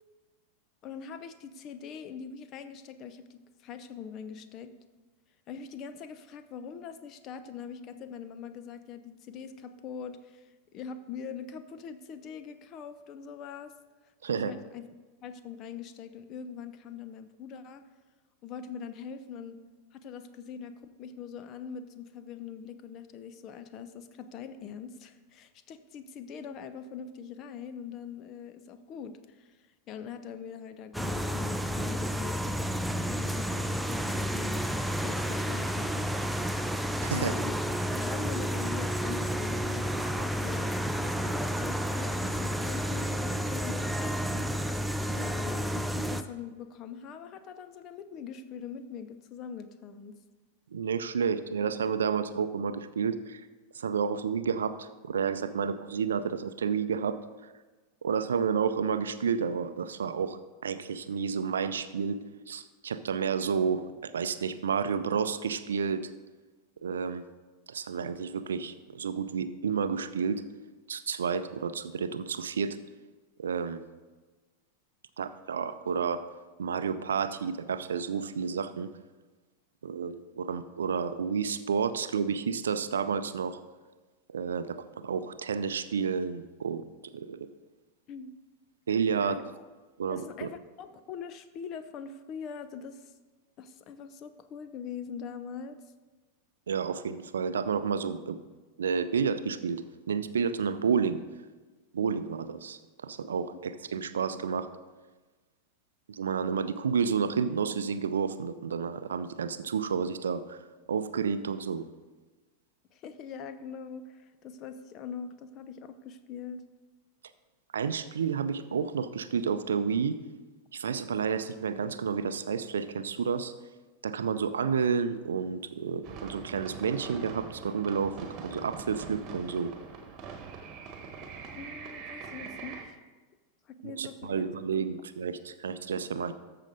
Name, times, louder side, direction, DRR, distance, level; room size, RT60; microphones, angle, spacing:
voice 1, 0.8-4.7 5.5-13.7 14.2-14.8 15.2-17.8 18.4-19.6 19.9-32.6 33.1-34.6 35.0-36.1 37.1-40.7 41.2-44.6 45.1-50.1 88.1-88.4 89.2-89.4 90.1-93.1 93.6-95.8 103.5-103.6 112.9-116.6 131.5-133.0 133.6-134.4 134.8-134.9, left 6 dB, 35° left, 11 dB, 0.7 m, -43 dB
voice 2, 14.2-14.5 37.0-37.3 50.7-53.5 53.7-57.2 58.0-62.2 62.5-66.1 66.8-67.2 67.7-70.4 70.9-72.8 73.4-73.8 75.2-76.2 76.6-78.9 79.8-83.6 84.3-86.8 87.1-87.5 88.9-89.4 90.0-90.5 96.7-98.4 98.8-101.2 101.9-104.7 106.1-110.6 110.9-111.9 117.7-120.2 120.7-123.5 124.0-129.7 133.8-136.3, right 6 dB, 65° right, 12 dB, 0.5 m, -30 dB
sound 1, 30.9-46.2, equal, ahead, 0.5 m, -31 dB
sound 2, 126.0-132.8, right 5 dB, 35° right, 1.4 m, -43 dB
13.5 x 6.7 x 3.9 m, 1.3 s
figure-of-eight pair, 90°, 0 cm